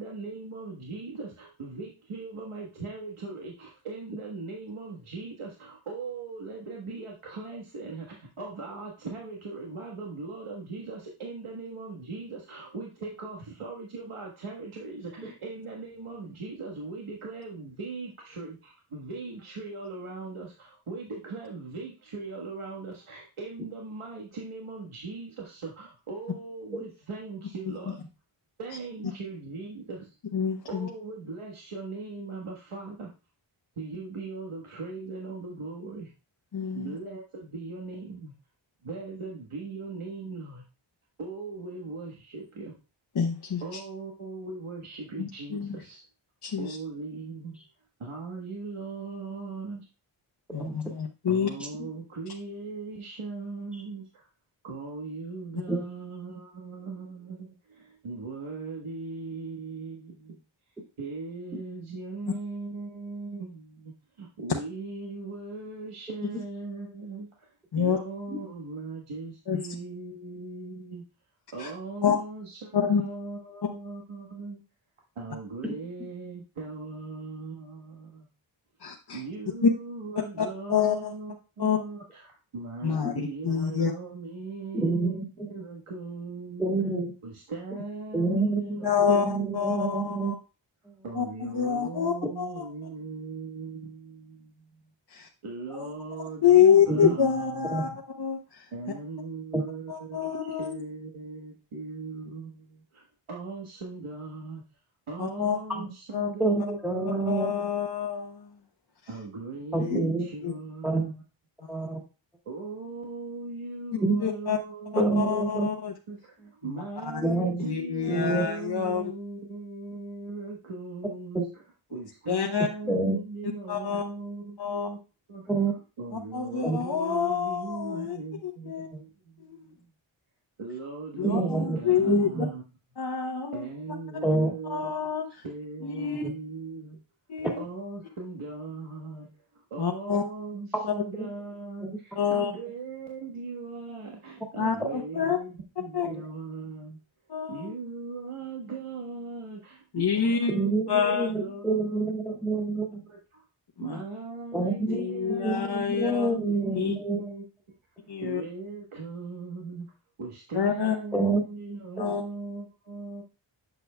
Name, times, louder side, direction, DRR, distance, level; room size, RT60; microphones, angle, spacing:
voice 1, 0.0-8.0 8.4-18.6 18.9-20.5 20.9-27.9 28.6-30.0 30.7-33.1 33.8-36.1 36.7-38.3 38.8-40.6 41.2-42.7 43.6-45.9 46.6-47.6 48.0-49.8 51.3-54.0 54.6-57.5 58.0-60.1 61.0-63.6 64.4-67.3 67.8-71.0 71.5-74.6 75.2-78.1 79.1-82.0 82.5-85.2 85.5-86.7 87.2-89.7 91.0-94.2 95.4-97.9 98.7-99.9 100.6-102.5 103.3-104.6 105.1-107.1 109.1-111.1 112.5-115.2 116.1-116.2 116.6-121.5 121.9-125.0 125.3-125.4 126.0-129.0 130.6-132.6 133.5-134.9 135.4-137.0 137.6-139.3 139.7-141.9 142.3-147.0 147.5-149.6 150.0-152.0 153.8-155.6 155.9-157.4 158.2-159.8 160.2-163.2, right 3 dB, 80° right, -1 dB, 1.4 m, -39 dB
voice 2, 30.3-30.9 36.5-37.0 43.1-43.6 45.2-45.8 46.4-46.7 50.5-51.5 67.7-68.0 69.5-69.6 71.6-71.7 72.0-72.2 72.7-73.0 78.8-79.2 79.6-79.7 80.4-81.1 81.6-81.8 82.8-83.1 83.4-83.9 88.8-90.3 91.1-92.6 95.1-95.3 95.7-95.9 96.4-97.9 98.2-98.7 99.9-100.8 105.2-105.6 106.1-106.3 107.3-108.6 109.8-110.0 110.4-110.5 111.6-111.8 114.2-114.6 115.2-115.9 116.7-116.8 117.2-117.3 117.6-119.0 122.3-122.7 123.7-124.0 124.6-124.9 126.3-128.2 128.4-128.9 129.4-129.7 131.2-132.3 133.0-133.6 134.7-135.2 135.8-136.3 137.3-137.6 139.8-140.2 142.2-142.5 144.6-145.4 145.9-146.1 147.3-147.7 149.9-150.5 150.9-151.3 153.8-154.0 154.9-156.3 156.7-156.9 158.1-158.4 160.5-160.9 162.0-162.2, left 7 dB, 55° left, 1 dB, 0.9 m, -27 dB
voice 3, 50.6-51.0 51.8-51.9 55.7-55.9 68.3-68.4 75.6-75.7 83.0-83.1 84.7-85.2 86.6-87.1 88.1-90.3 96.9-97.1 97.7-97.9 99.5-99.6 105.7-105.9 106.4-107.5 109.7-110.2 110.8-111.1 111.7-112.0 114.0-114.2 115.0-115.7 117.2-117.7 118.1-118.4 121.3-121.5 122.8-123.2 125.5-125.7 126.6-126.9 128.9-129.0 131.2-132.5 134.2-134.6 136.2-136.3 137.4-137.5 140.7-140.8 141.2-141.3 141.8-141.9 144.8-144.9 150.5-153.0 154.5-155.0 155.3-157.2 161.1-161.4, right 3 dB, ahead, 0 dB, 2.0 m, -27 dB
8.0 x 6.9 x 2.2 m, 0.31 s
wide cardioid pair, 90°, 49 cm